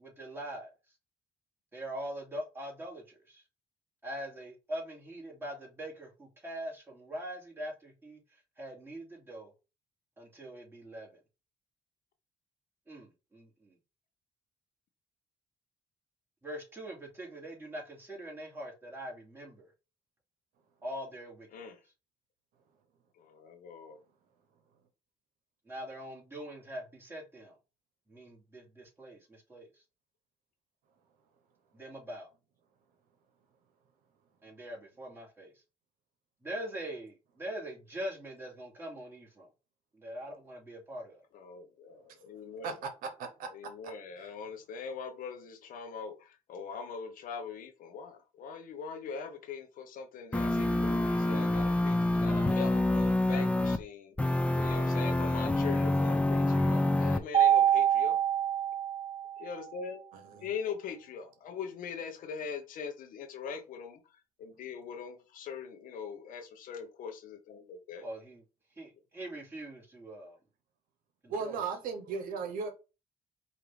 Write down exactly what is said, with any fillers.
with their lives. They are all idol idolaters, as a oven heated by the baker, who cast from rising after he had kneaded the dough until it be leavened. Mm, mm, mm. Verse two in particular, they do not consider in their hearts that I remember all their wickedness. Mm. Oh, Lord. Now their own doings have beset them, mean displaced, misplaced, them about, and they are before my face. There's a there's a judgment that's gonna come on Ephraim that I don't want to be a part of. Oh God. Amen. Amen. I don't understand why brothers is trying about, oh, I'm of the tribe of Ephraim. Why? Why are you why are you advocating for something that's fact machine? You know what I'm saying? From my church, man ain't no patriarch. You understand? He ain't no patriarch. I wish Mid-X could have had a chance to interact with him and deal with him, certain, you know, ask him certain questions and things like that. Well, he he he refused to. Um, well, no, I think you, you know you're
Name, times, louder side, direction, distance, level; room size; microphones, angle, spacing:
voice 1, 0.0-0.7 1.7-3.4 4.0-8.2 8.6-9.5 10.2-11.1 12.9-13.7 16.4-19.7 20.8-21.5 25.7-27.5 28.1-29.7 31.7-32.3 34.4-35.5 36.4-39.5 40.0-41.2 68.0-68.4 68.8-70.4 71.2-71.6, right 1 dB, 15° right, 2.4 m, -42 dB
voice 2, 23.2-24.0 41.3-42.8 43.5-54.1 54.5-58.2 59.4-60.1 60.4-68.0, left 6 dB, 80° left, 0.9 m, -42 dB
voice 3, 42.6-43.7 44.2-44.3 60.1-60.5 71.3-72.7, right 5 dB, 85° right, 1.0 m, -37 dB
sound 1, 50.3-53.8 54.2-57.2, left 2 dB, 10° left, 0.5 m, -27 dB
Mallet percussion, 57.3-59.6, right 10 dB, 45° right, 0.5 m, -26 dB
4.9 x 2.8 x 3.3 m
cardioid pair, 75°, 14 cm